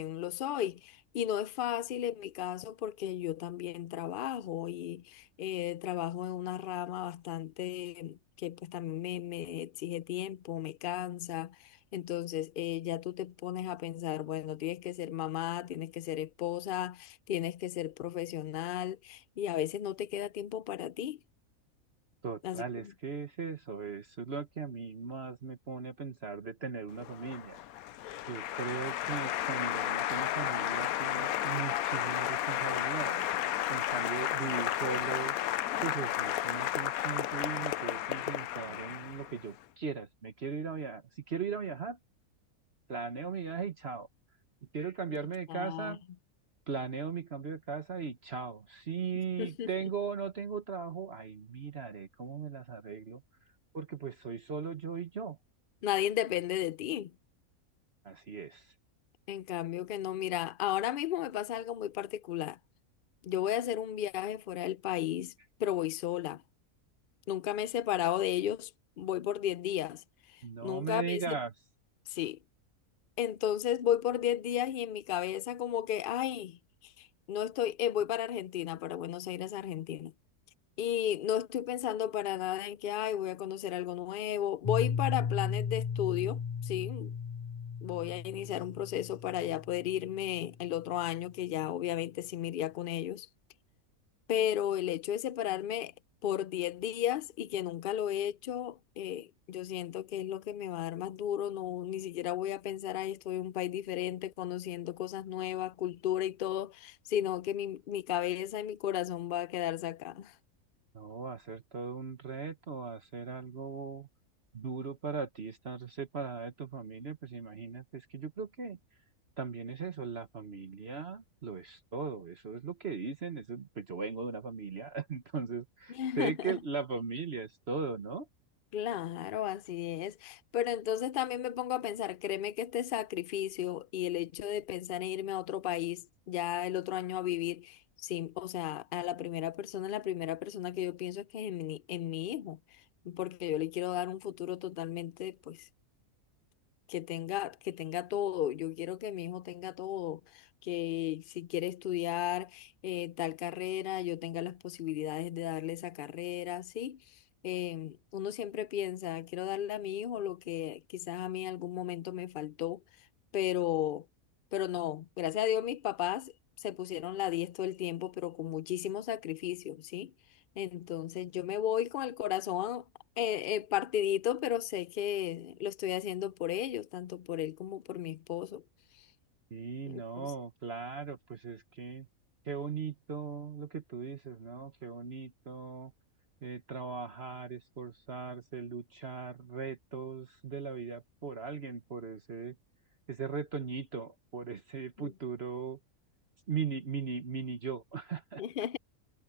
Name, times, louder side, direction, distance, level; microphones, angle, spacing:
voice 1, 0.0-21.2 22.4-22.9 45.1-45.2 45.5-46.0 49.4-49.7 55.8-57.1 59.3-62.6 63.2-65.3 65.6-66.4 67.3-68.7 69.0-70.0 70.3-71.4 72.1-72.4 73.2-80.1 80.8-87.1 87.8-93.3 94.3-95.9 96.2-110.3 125.9-126.6 128.7-142.6 143.0-145.7 146.9-157.0 157.4-162.8 163.3-164.1 164.5-166.3 166.6-170.1 170.6-172.8 173.2-178.6 179.8-180.3 195.0-195.1 198.4-198.8, left 11 dB, 60° left, 0.5 m, -34 dB
voice 2, 22.2-27.6 28.3-33.3 33.7-35.3 35.8-42.0 42.9-44.1 44.7-46.0 46.7-53.2 53.7-55.4 58.0-58.7 70.4-71.5 110.9-114.1 114.5-118.8 119.4-128.3 179.5-182.1 182.4-185.9 186.4-192.5 193.1-195.8 196.5-198.4, right 5 dB, 45° right, 1.4 m, -38 dB
Applause, 27.0-39.5, left 13 dB, 80° left, 1.1 m, -33 dB
Piano, 84.6-90.3, left 6 dB, 25° left, 0.7 m, -35 dB
omnidirectional pair, 1.5 m